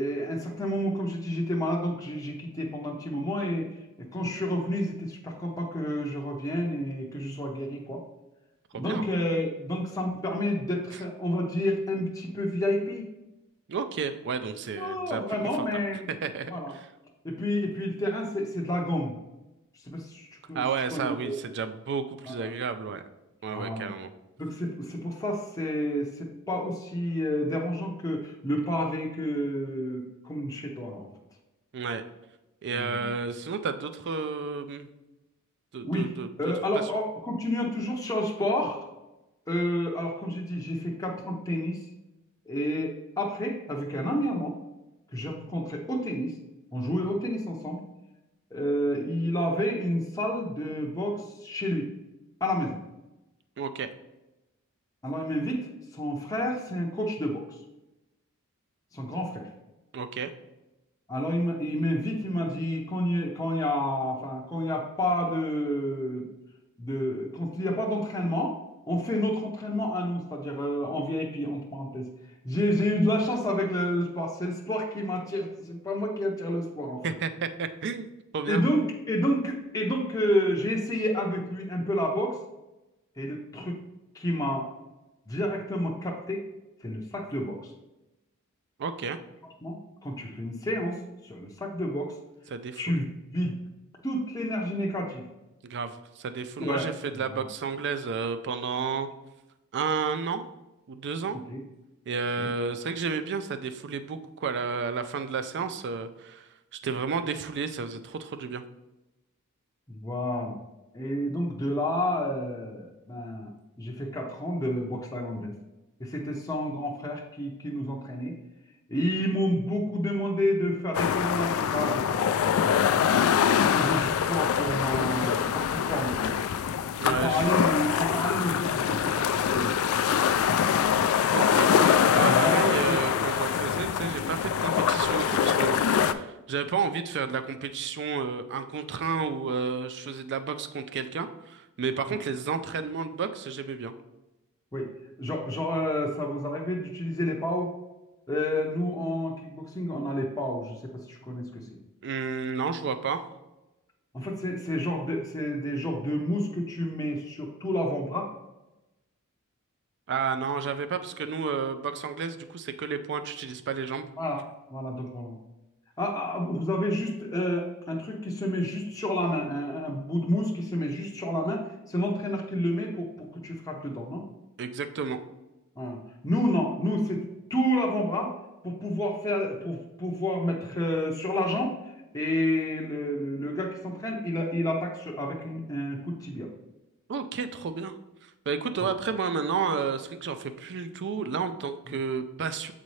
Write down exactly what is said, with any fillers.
Et à un certain moment, comme je dis, j'étais malade, donc j'ai quitté pendant un petit moment. Et, et quand je suis revenu, ils étaient super contents que je revienne et que je sois guéri, quoi. Trop Donc, bien. euh, donc ça me permet d'être, on va dire, un petit peu V I P. Ok, ouais, donc c'est déjà Non, plus vraiment, confortable. mais voilà. Et puis, et puis le terrain, c'est c'est de la gomme. Je sais pas si tu, tu- Ah si tu ouais, ça, oui, c'est connais. déjà beaucoup plus agréable, ouais. Ouais, ouais, Voilà. carrément. Donc c'est c'est pour ça, c'est c'est pas aussi euh, dérangeant que le pavé que comme chez toi, en fait. Ouais. Et Mhm. euh, sinon, t'as d'autres euh, de- de- Oui. de- Euh, d'autres alors, passions? en continuant toujours sur le sport, euh, alors comme j'ai dit, j'ai fait quatre ans de tennis. Et après, avec un ami à moi, que j'ai rencontré au tennis, on jouait au tennis ensemble, euh, il avait une salle de boxe chez lui, à la maison. Ok. Alors il m'invite, son frère, c'est un coach de boxe, son grand frère. Ok. Alors il m'a- il m'invite, il m'a dit, quand il y a, quand il y a, enfin, quand il y a pas de, de, quand il n'y a pas d'entraînement, on fait notre entraînement à nous, c'est-à-dire euh, en V I P, entre parenthèses. J'ai j'ai eu de la chance avec le, le sport, c'est le sport qui m'attire, c'est pas moi qui attire le sport en fait. Trop Et bien. donc, et donc, et donc euh, j'ai essayé avec lui un peu la boxe, et le truc qui m'a directement capté, c'est le sac de boxe. Ok. Franchement, quand tu fais une séance sur le sac de boxe, Ça défoule. tu vides toute l'énergie négative. Grave, ça défoule. Moi, j'ai Ouais. fait de la boxe anglaise euh, pendant un an ou deux ans. Ok. Et Oui. euh, c'est vrai que j'aimais bien, ça défoulait beaucoup, quoi. La- À la fin de la séance, euh, j'étais vraiment défoulé, ça faisait trop, trop du bien. Voilà. Et donc de là, euh, ben, j'ai fait quatre ans de boxe thaïlandaise. Et c'était son grand frère qui, qui nous entraînait. Et ils m'ont beaucoup demandé de faire des tournois, et cetera. J'ai pas fait. J'ai utilisé du sport pour ma- pour performer. En Ouais, je parallèle, comprends. en parallèle, je discutais. Oui. Bah, pareil, Euh, euh, quand j'en faisais, tu sais, j'ai pas fait de compétition et tout, parce que j'avais pas envie de faire de la compétition euh, un contre un où euh, je faisais de la boxe contre quelqu'un. Mais par contre, les entraînements de boxe, j'aimais bien. Oui. Genre, genre, euh, ça vous arrivait d'utiliser les P A O? Euh, nous, en kickboxing, on a les P A O. Je ne sais pas si tu connais ce que c'est. Hum, non, je vois pas. En fait, c'est c'est genre de- c'est des genres de mousse que tu mets sur tout l'avant-bras. Ah non, j'avais pas parce que nous, euh, boxe anglaise, du coup, c'est que les poings, tu utilises pas les jambes. Voilà, voilà, donc voilà. Ah, ah, vous avez juste euh, un truc qui se met juste sur la main, un, un bout de mousse qui se met juste sur la main. C'est l'entraîneur qui le met pour, pour que tu frappes dedans, non? Exactement. Voilà. Nous, non. Nous, c'est tout l'avant-bras pour pouvoir faire, pour pouvoir mettre euh, sur la jambe. Et le, le gars qui s'entraîne, il, a- il attaque sur- avec une- un coup de tibia. Ok, trop bien. Bah écoute, ouais, Voilà. après moi maintenant, euh, c'est vrai que j'en fais plus du tout. Là, en tant que passion.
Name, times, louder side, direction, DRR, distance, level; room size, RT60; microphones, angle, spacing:
voice 1, 0.0-3.7 4.0-8.0 8.7-13.0 14.8-16.1 16.4-16.7 17.2-19.1 19.8-20.6 20.9-21.5 22.2-22.5 23.5-23.9 24.4-31.1 32.7-33.1 35.8-36.1 36.4-38.9 39.5-41.8 42.5-44.5 45.1-46.4 46.7-47.8 48.5-51.9 52.4-52.8 55.0-57.4 58.9-59.5 61.1-66.2 66.8-68.6 68.9-72.1 72.4-77.1 78.5-82.4 83.2-83.8 84.1-84.7 85.3-86.4 86.8-87.7 89.6-89.8 90.0-91.0 91.2-92.1 92.8-93.5 94.0-95.2 96.6-97.5 101.3-101.6 102.4-102.5 109.9-110.6 110.9-115.5 116.0-118.3 118.9-123.0 123.7-126.4 127.1-130.1 132.3-133.5 144.7-144.9 145.2-147.7 148.3-151.8 154.1-158.3 164.2-164.4 164.7-165.4 166.0-174.2 175.8-176.0 176.2-177.2 177.5-178.3 178.6-181.7 182.1-186.5 188.8-188.9, equal, 15° left, -2 dB, 0.6 m, -30 dB
voice 2, 8.7-9.0 13.7-15.2 16.2-16.9 20.5-23.0 23.4-24.1 31.7-32.0 32.6-34.9 35.7-36.5 53.6-53.9 59.9-60.3 77.0-78.1 78.3-78.6 88.8-89.2 92.5-93.0 95.6-99.1 99.7-100.4 100.9-101.4 102.1-108.6 127.0-127.4 131.3-143.9 152.0-153.2 160.1-164.1 174.6-175.2 187.1-187.9 188.5-192.7, right 5 dB, 50° right, 11 dB, 0.4 m, -31 dB
sound 1, 120.9-136.1, left 8 dB, 65° left, 0.3 m, -24 dB
7.4 x 4.1 x 3.1 m, 0.99 s
head